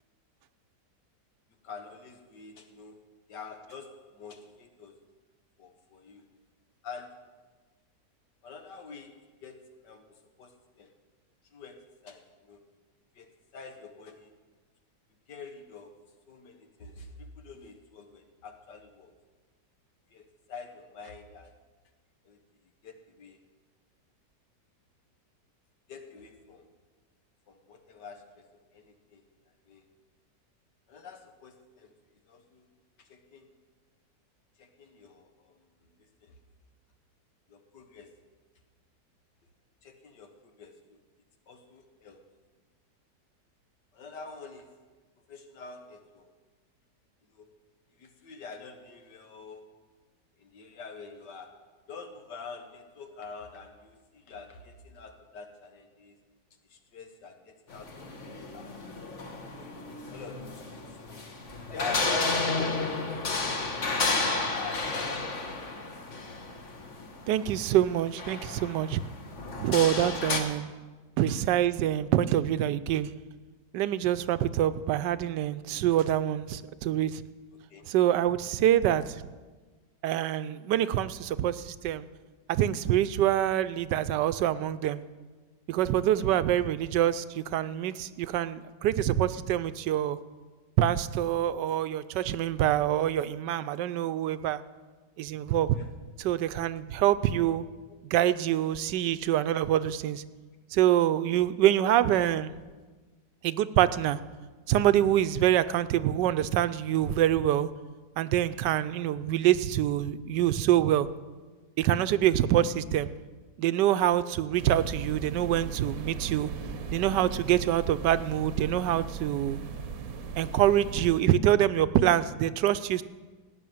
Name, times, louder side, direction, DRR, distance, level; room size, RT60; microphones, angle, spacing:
voice 1, 1.6-5.0 5.6-6.3 6.8-7.4 8.4-10.9 11.5-12.6 13.1-14.3 15.3-16.0 16.3-19.1 20.1-21.5 22.3-22.4 22.8-23.4 25.9-26.7 27.5-29.9 30.9-31.9 32.3-32.7 33.0-33.5 34.6-36.3 37.5-38.2 39.8-41.0 41.5-42.3 43.9-44.7 45.3-46.3 47.3-47.5 48.0-49.7 50.4-56.2 56.7-58.8 59.5-59.7 60.1-61.2 61.7-64.3 64.5-65.2 70.5-70.7 77.7-77.9 86.1-86.2 95.7-95.9 97.9-98.0, left 5 dB, 75° left, 6 dB, 1.9 m, -47 dB
sound 1, 57.7-70.4, left 3 dB, 45° left, 1.5 m, -32 dB
voice 2, 67.3-69.0 69.6-70.7 71.2-73.1 73.7-77.2 77.9-79.2 80.0-82.1 82.5-85.0 85.7-90.2 90.8-94.6 95.2-95.8 96.2-97.6 98.1-100.2 100.7-102.5 103.4-104.2 104.7-107.7 108.2-111.1 111.8-113.1 113.6-116.5 116.9-119.6 120.4-123.0, right 12 dB, 80° right, 14 dB, 1.2 m, -25 dB
sound 2, 114.6-121.2, right 6 dB, 60° right, 1.1 m, -38 dB
16.5 x 6.3 x 9.3 m, 1.3 s
omnidirectional pair, 1.9 m